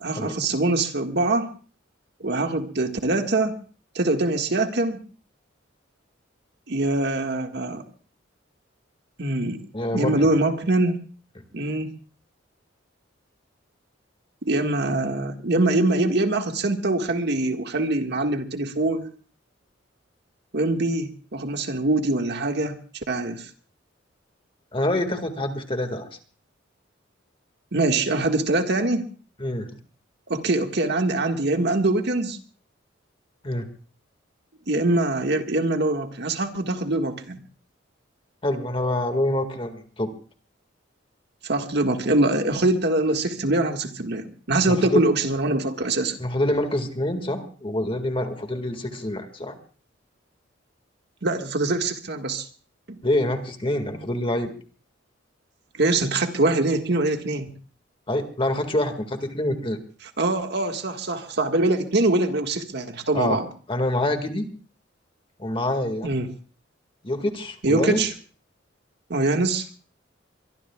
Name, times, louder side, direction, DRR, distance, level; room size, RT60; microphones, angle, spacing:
voice 1, 0.0-1.5 2.2-3.6 3.9-5.0 6.7-7.8 9.2-9.6 9.9-11.0 11.5-11.9 14.4-19.1 20.5-22.8 23.1-23.5 27.7-29.0 30.3-32.4 34.7-37.4 41.4-46.2 51.2-52.5 55.8-57.5 60.0-63.5 66.0-66.3 67.6-68.1 69.1-69.7, right 2 dB, 60° right, 5 dB, 1.7 m, -23 dB
voice 2, 9.7-10.1 24.7-26.1 29.4-29.7 33.4-33.7 38.4-40.1 44.6-45.0 46.2-49.5 53.0-54.5 58.1-59.8 63.1-63.4 63.7-64.5 65.4-66.1 67.0-68.0, left 1 dB, 30° left, 6 dB, 2.0 m, -26 dB
23.5 x 23.0 x 2.4 m, 0.39 s
head